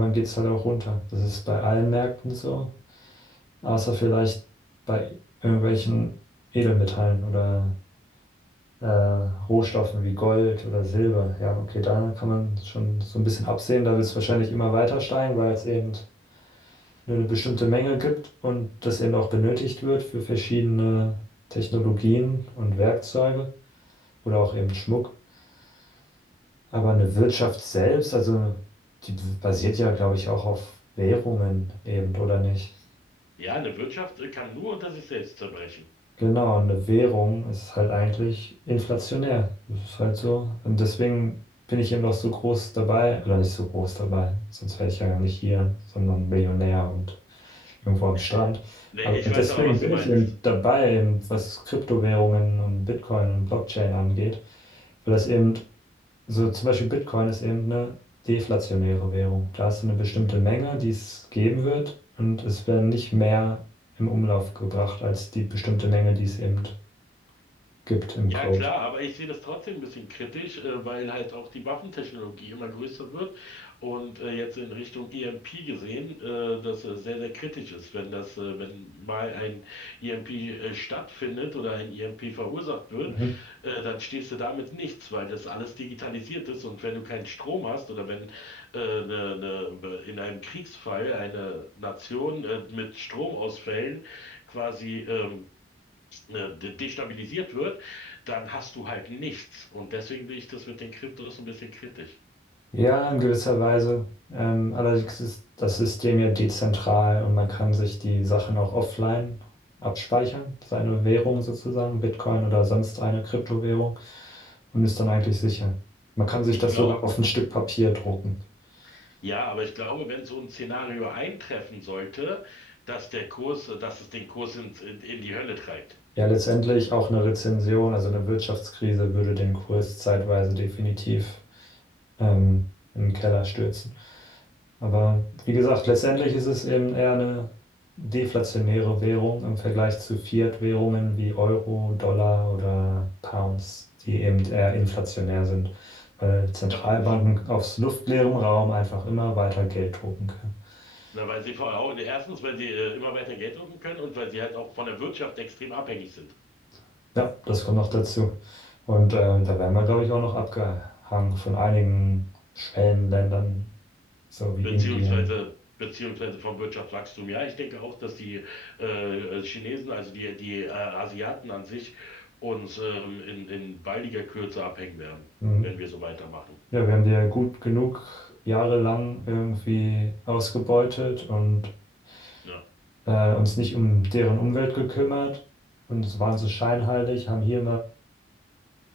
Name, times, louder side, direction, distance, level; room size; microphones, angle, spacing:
voice 1, 0.0-2.7 3.6-4.4 4.9-6.1 6.5-7.7 8.8-16.0 17.1-21.2 21.5-23.5 24.3-25.1 26.7-28.6 29.0-30.7 31.0-32.7 36.2-41.4 41.7-54.4 54.7-55.6 56.3-57.9 58.2-61.9 62.2-63.6 64.0-66.7 67.9-68.6 83.2-83.3 102.7-109.4 109.8-115.8 116.2-118.3 126.2-131.7 132.2-132.6 132.9-134.4 134.8-137.5 138.0-151.2 157.1-162.2 162.6-163.7 164.3-165.2 175.4-175.7 176.7-181.7 182.1-182.4 183.1-185.4 185.9-187.8, equal, 20° left, 0.6 m, -24 dB
voice 2, 33.4-35.8 47.7-47.8 48.2-48.4 48.9-50.1 68.3-95.4 96.3-102.2 116.5-117.0 118.8-125.8 146.7-147.2 151.1-156.3 164.6-165.5 165.8-175.2 175.6-176.5 182.4-182.6, left 2 dB, 70° left, 0.6 m, -33 dB
2.2 x 2.0 x 3.1 m
head